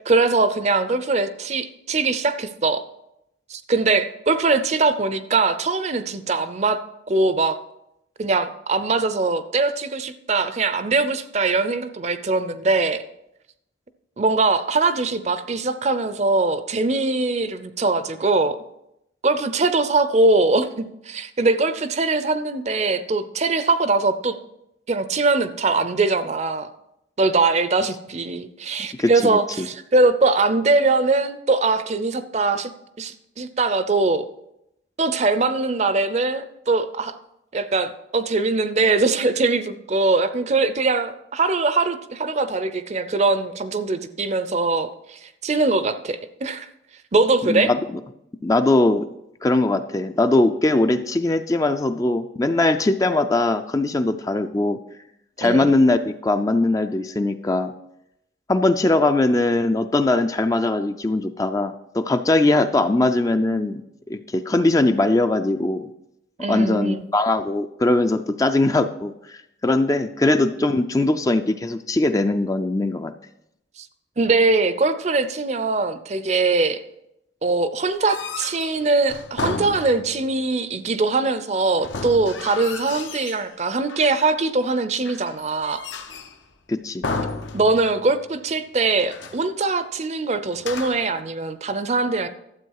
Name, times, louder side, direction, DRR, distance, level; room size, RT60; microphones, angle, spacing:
voice 1, 0.1-2.8 3.5-6.8 7.1-7.6 8.2-13.0 14.2-18.6 19.2-24.3 24.9-26.7 27.2-32.7 33.0-34.2 35.0-37.1 37.5-46.7 47.1-47.7 55.4-55.7 66.4-67.0 73.8-73.9 74.2-76.8 77.4-85.8 87.2-87.3 87.5-92.3, right 3 dB, 35° right, 12 dB, 0.5 m, -21 dB
voice 2, 29.0-29.7 47.4-48.0 48.4-49.1 49.4-54.8 55.4-57.7 58.5-65.9 66.5-73.1 86.7-87.0, left 2 dB, 20° left, 8 dB, 0.4 m, -21 dB
sound 1, 77.9-80.3 81.8-83.5 83.9-84.5 85.0-86.4 87.0-88.1 88.4-88.5 88.9-89.5 90.5-91.2, left 4 dB, 80° left, 0.9 m, -33 dB
12.0 x 7.9 x 4.7 m, 0.83 s
head